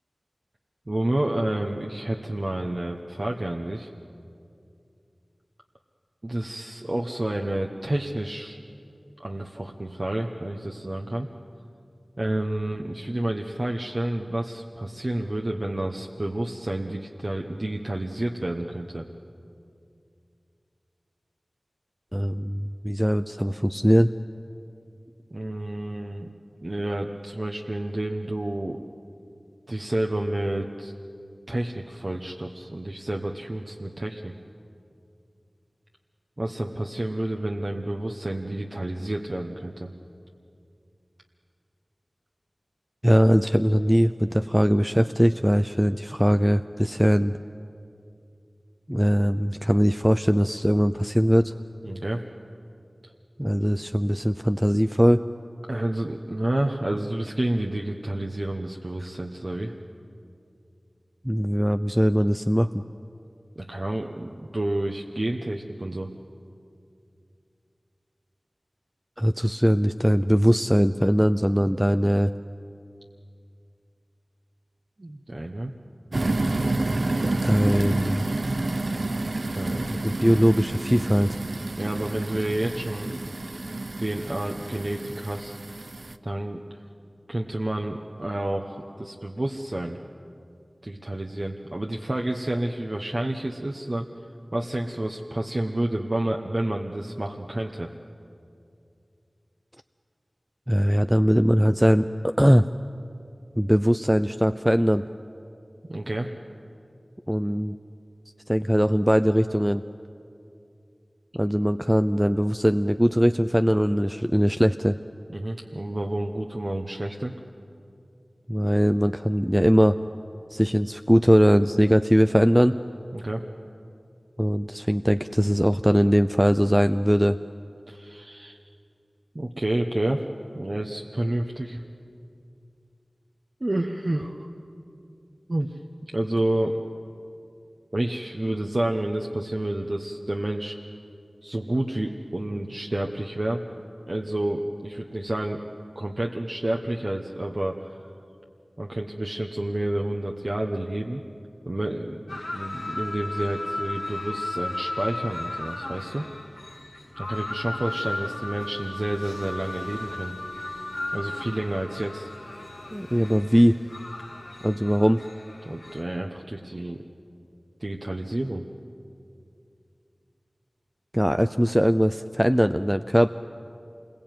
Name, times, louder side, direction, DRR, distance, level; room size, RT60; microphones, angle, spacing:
voice 1, 0.9-3.9 6.2-8.6 9.2-11.3 12.2-19.1 25.3-26.3 26.6-28.8 29.7-30.9 31.5-34.3 36.4-39.9 51.8-52.2 55.7-59.7 63.6-66.2 75.0-75.7 79.5-79.9 81.7-83.2 84.0-85.6 86.2-86.6 87.3-90.0 90.8-94.1 94.5-97.9 105.9-106.3 115.3-117.3 123.1-123.4 127.9-128.6 129.3-130.2 130.5-131.8 133.6-134.5 135.5-135.8 136.1-136.8 137.9-140.8 141.4-143.6 144.1-145.6 145.9-148.0 148.8-151.2 151.6-156.3 157.2-160.4 161.1-162.3 165.6-167.0 167.8-168.7, right 1 dB, 50° right, 1 dB, 1.2 m, -29 dB
voice 2, 22.1-24.1 43.0-47.4 48.9-51.5 53.4-55.2 61.2-62.8 69.2-72.3 77.4-78.2 80.0-81.4 100.7-102.7 103.6-105.0 107.3-107.8 108.5-109.8 111.3-114.9 118.5-120.0 120.5-122.8 124.4-127.4 162.9-163.8 164.6-165.2 171.1-173.3, equal, 5° right, 9 dB, 0.5 m, -21 dB
sound 1, 76.1-86.1, right 2 dB, 75° right, 0.8 m, -29 dB
sound 2, 152.3-166.0, left 2 dB, 85° left, 3.2 m, -35 dB
27.0 x 21.0 x 9.4 m, 2.5 s
wide cardioid pair, 45°, 0 cm